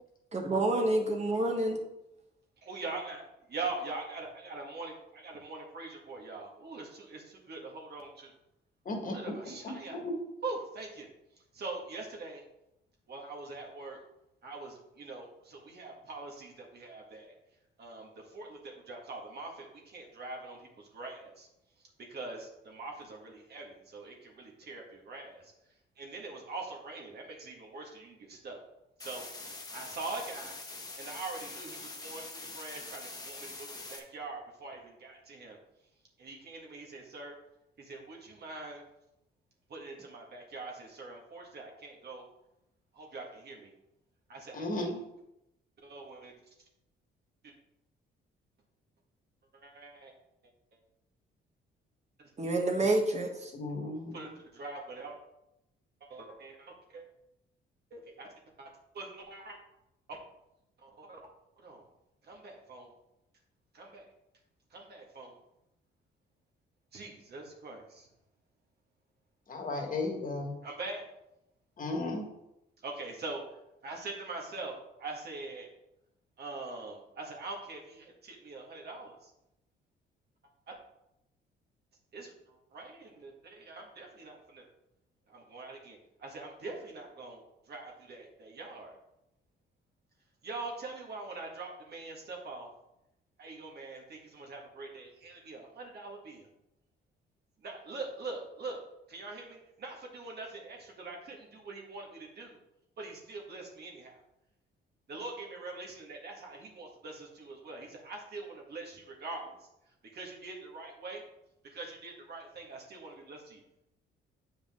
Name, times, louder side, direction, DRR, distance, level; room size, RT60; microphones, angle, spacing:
voice 1, 0.3-1.8 52.4-53.5, right 2 dB, 35° right, 2 dB, 1.3 m, -28 dB
voice 2, 2.6-8.3 9.1-10.0 10.4-11.1 11.5-12.5 13.1-14.0 14.4-17.3 17.8-21.5 21.8-25.5 26.0-28.6 29.0-29.3 29.7-30.6 31.0-35.6 36.2-37.4 37.8-38.8 39.7-42.3 42.9-43.7 44.3-44.9 45.8-46.3 47.4-47.5 49.6-50.1 52.2-52.3 54.1-55.2 56.0-57.0 57.9-58.3 58.6-59.6 60.1-60.2 60.8-61.2 61.6-61.8 62.2-62.9 63.7-64.1 64.7-65.3 66.9-68.1 70.6-71.1 72.8-75.7 76.4-79.3 80.7-80.8 82.1-84.6 85.3-88.9 90.4-92.7 93.4-96.5 97.6-98.8 99.1-102.6 103.0-104.2 105.1-109.6 110.1-111.2 111.6-113.6, right 3 dB, 55° right, 0 dB, 1.9 m, -43 dB
ind white noise flange, 29.0-34.0, left 2 dB, 20° left, 1.2 m, -44 dB
voice 3, 44.5-45.0 53.5-54.1 69.5-70.5 71.8-72.2, left 2 dB, 45° left, 2 dB, 1.6 m, -34 dB
7.6 x 5.0 x 3.7 m, 0.86 s
cardioid pair, 90°, 20 cm